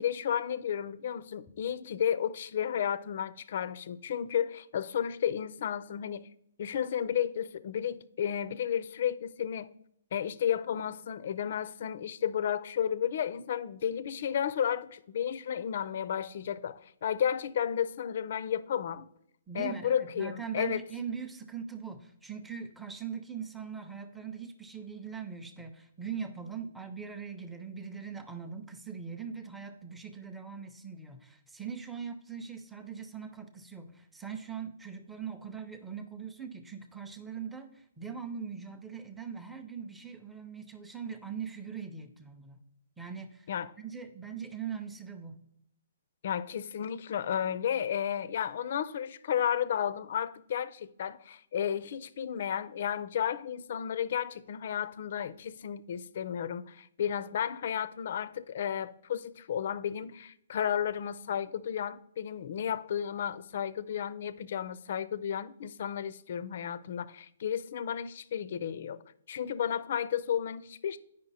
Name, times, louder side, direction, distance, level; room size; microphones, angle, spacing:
voice 1, 0.0-6.3 6.6-9.7 10.1-19.1 19.5-20.8 43.5-43.7 46.2-69.0 69.3-71.0, left 9 dB, 50° left, 0.4 m, -33 dB
voice 2, 19.5-42.6 43.0-43.5 43.8-45.4, right 6 dB, 5° right, 0.5 m, -41 dB
9.2 x 5.2 x 4.1 m
hypercardioid pair, 165°, 0 cm